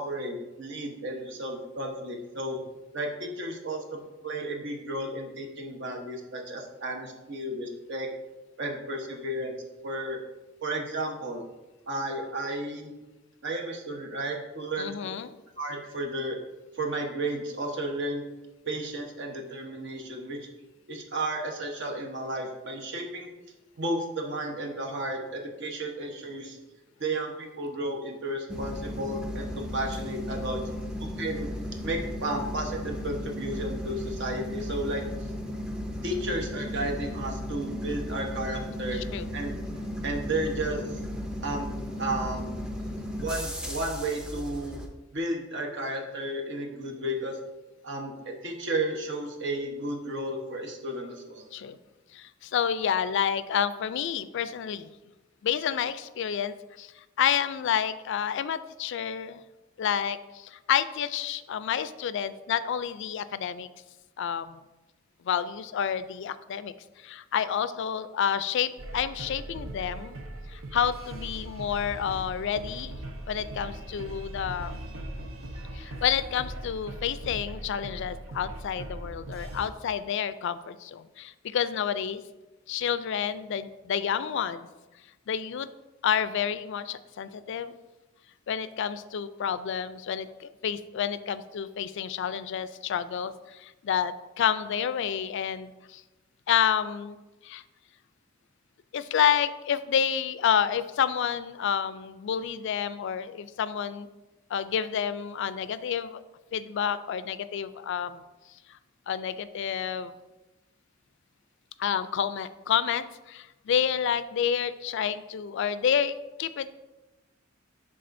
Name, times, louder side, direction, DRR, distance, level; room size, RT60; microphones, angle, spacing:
voice 1, 0.0-2.6 2.9-8.1 8.6-9.6 9.8-10.2 10.6-11.5 11.9-12.9 13.4-14.9 15.6-16.4 16.7-18.2 18.6-20.5 20.9-23.3 23.8-26.6 27.0-30.6 31.2-31.5 31.8-35.0 36.0-39.0 39.3-39.6 40.0-41.0 41.4-42.6 43.2-44.8 45.1-47.4 47.8-51.5, right 1 dB, 60° right, 1 dB, 1.0 m, -33 dB
voice 2, 14.8-15.3 38.9-39.3 51.5-51.8 52.1-54.9 55.4-59.4 59.8-63.7 64.2-64.6 65.2-66.7 67.0-70.2 70.5-73.0 73.3-74.7 75.7-82.2 82.7-84.7 85.3-85.7 86.0-87.8 88.5-96.0 96.5-97.2 97.4-97.6 98.9-104.1 104.5-106.2 106.5-108.2 108.7-108.8 109.1-110.1 111.8-116.7, left 8 dB, 60° left, 14 dB, 0.3 m, -29 dB
sound 1, 28.5-44.9, left 1 dB, 5° right, 0.5 m, -35 dB
sound 2, 68.8-79.7, right 1 dB, 90° right, 0.7 m, -40 dB
11.0 x 3.7 x 2.6 m, 1.1 s
head